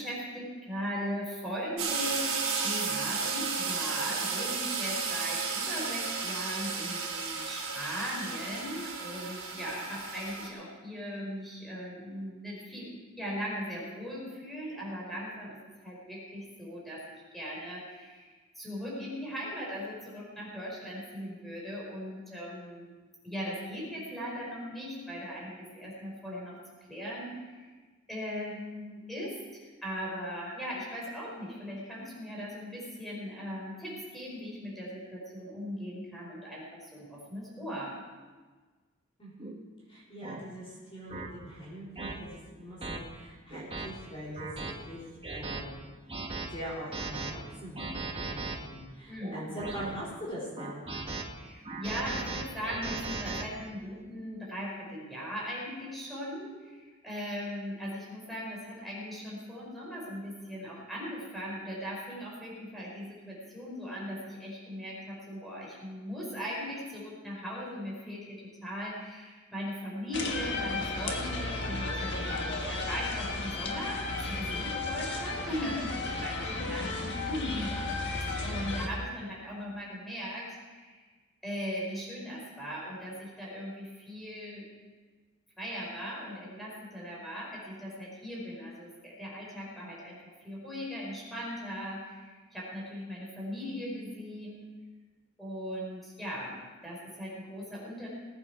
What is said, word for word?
beschäftigt gerade folgende Piraten, wo ich jetzt seit über sechs Jahren in Spanien und ja, habe eigentlich auch hier mich äh, nicht viel, ja, lange sehr wohl gefühlt, aber langsam ist es halt wirklich so, dass ich gerne zurück in die Heimat, also zurück nach Deutschland ziehen würde. Und ähm, ja, das geht jetzt leider noch nicht, weil da einiges erstmal vorher noch zu klären ähm, ist. Aber ja, ich weiß auch nicht, vielleicht kannst du mir da so ein bisschen ähm, Tipps geben, wie ich mit der Situation umgehen kann und einfach so ein offenes Ohr. Mhm. Ja, dieses Thema mit dem Heimweh, das ist immer so heiklich, weil das wirklich ähm, sehr auch am Herzen liegt. Und ähm, ähm, Mhm. seit wann hast du das denn? Ja, ich würde sagen, das ist seit einem guten Dreivierteljahr eigentlich schon. Ähm, also ich muss sagen, das hat eigentlich schon vor dem Sommer so ein bisschen auch angefangen. Oder da fing auf jeden Fall die Situation so an, dass ich echt gemerkt habe, so, boah, ich muss eigentlich zurück nach Hause. Mir fehlt hier total meine Familie, meine Freunde. Und ähm, dann war ich auch im Sommer zu Besuch in Deutschland. Bei Kindern. Und da habe ich dann halt auch nochmal gemerkt, äh, wie schön das war und dass ich da irgendwie viel freier war und entlassener da war, als ich das halt hier bin. Also es, der Alltag war halt einfach viel ruhiger, entspannter. Ich habe natürlich meine Familie gesehen und ja, das ist halt ein großer Unterschied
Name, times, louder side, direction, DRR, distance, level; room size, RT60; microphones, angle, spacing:
voice 1, 0.0-22.9 23.2-26.6 26.9-27.7 28.1-38.0 49.1-49.5 51.3-77.7 78.4-81.0 81.4-84.7 85.6-90.2 90.4-94.7 95.4-96.5 96.8-98.1, equal, ahead, -5 dB, 4.8 m, -39 dB
sound 1, 1.8-10.5, right 5 dB, 70° right, 4.2 m, -33 dB
voice 2, 39.2-39.5 39.9-45.0 45.3-45.9 46.5-50.9, equal, 25° left, -8 dB, 3.9 m, -42 dB
sound 2, 39.4-39.6 40.2-40.4 41.1-41.3 42.0-42.1 42.8-43.0 43.5-43.9 44.4-44.7 45.2-45.6 46.1-46.5 46.9-47.3 47.8-48.6 49.2-49.9 50.6-51.2 51.6-53.4, right 3 dB, 30° right, 1.6 m, -37 dB
sound 3, 70.1-78.9, left 3 dB, 60° left, 1.6 m, -34 dB
19.5 x 9.3 x 4.7 m, 1.4 s
head